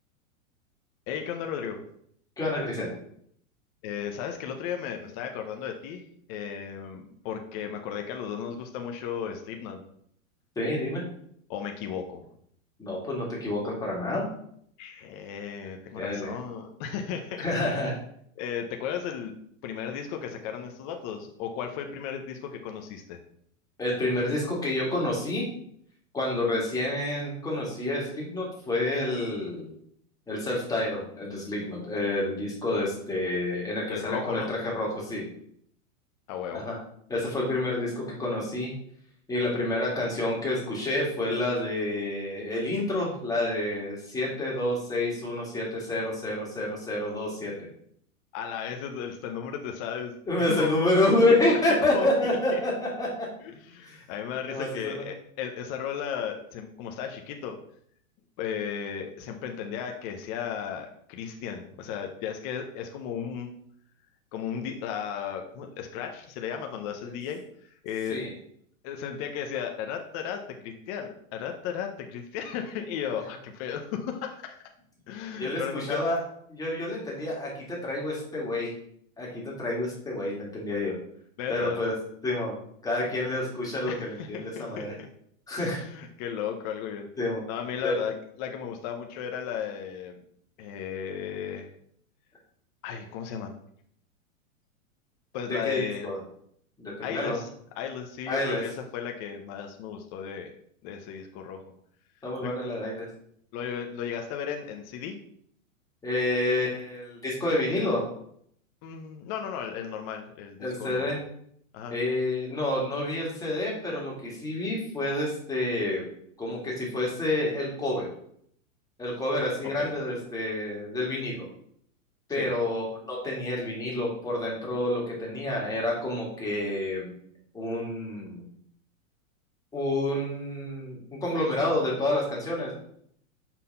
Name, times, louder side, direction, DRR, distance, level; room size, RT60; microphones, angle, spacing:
voice 1, 1.1-1.8 3.8-6.0 6.3-9.8 11.5-12.3 14.8-17.5 18.4-19.3 19.6-23.2 33.9-34.5 36.3-36.7 48.3-50.1 50.5-50.9 51.8-52.1 52.5-52.6 53.4-57.6 58.4-63.6 64.3-68.2 68.8-74.5 75.1-76.0 81.4-81.8 83.9-85.1 85.6-87.1 87.5-90.2 90.6-91.7 92.8-93.5 95.3-96.1 97.0-97.5 97.8-100.5 100.8-101.6 102.4-102.7 103.0-103.1 103.5-105.2 108.8-111.2 111.7-111.9 119.6-119.9 122.3-122.5, left 8 dB, 25° left, 4 dB, 0.5 m, -35 dB
voice 2, 2.4-2.9 10.6-11.0 12.8-14.3 15.9-16.3 17.4-17.9 23.8-25.5 26.1-29.7 30.3-35.2 36.5-36.8 37.1-38.7 39.3-47.5 50.3-53.3 53.9-54.0 54.5-55.0 67.0-67.1 68.1-68.3 75.3-76.2 76.5-78.7 79.2-80.9 81.5-81.9 82.2-82.6 82.8-84.9 85.5-85.8 87.2-87.4 87.8-88.0 95.5-96.2 96.8-97.4 98.3-98.6 102.2-103.1 106.0-108.1 110.6-111.2 111.9-116.0 116.4-118.1 119.0-121.5 122.3-127.1 127.5-128.4 129.7-132.7, left 1 dB, 10° left, -4 dB, 2.1 m, -28 dB
5.7 x 4.1 x 5.4 m, 0.67 s
hypercardioid pair, 145°, 41 cm